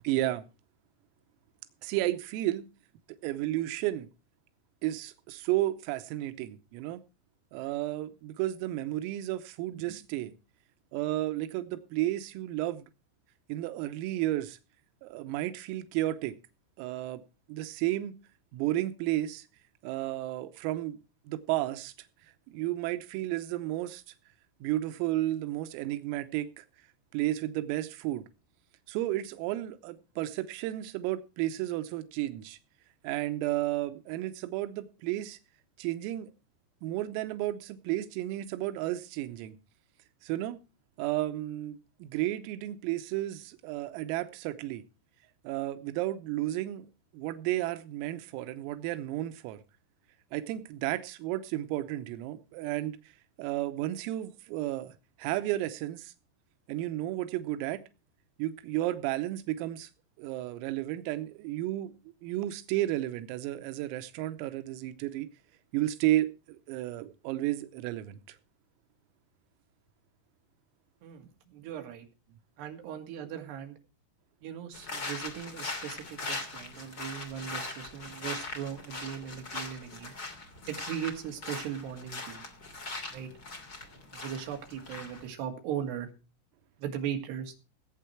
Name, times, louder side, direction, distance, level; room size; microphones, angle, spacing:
voice 1, 0.1-0.4 1.8-2.7 3.1-4.1 4.8-7.0 7.5-10.3 10.9-12.9 13.5-14.6 15.0-16.4 16.8-17.2 17.5-18.2 18.5-19.5 19.8-21.0 21.3-21.9 22.5-24.2 24.6-26.7 27.1-28.3 28.9-32.6 33.0-35.4 35.8-36.3 36.8-39.6 40.2-40.6 41.0-44.8 45.5-46.9 47.1-49.6 50.3-53.0 53.4-56.1 56.7-57.8 58.4-59.9 60.2-61.9 62.2-65.3 65.7-68.4, right 15 dB, 90° right, 3.5 m, -32 dB
voice 2, 71.0-72.1 72.6-73.8 74.4-80.1 80.7-82.4 83.1-83.3 84.1-86.1 86.8-87.5, right 9 dB, 60° right, 4.2 m, -38 dB
sound 1, 74.7-85.3, left 3 dB, 30° left, 2.1 m, -40 dB
18.5 x 8.5 x 4.5 m
omnidirectional pair, 5.9 m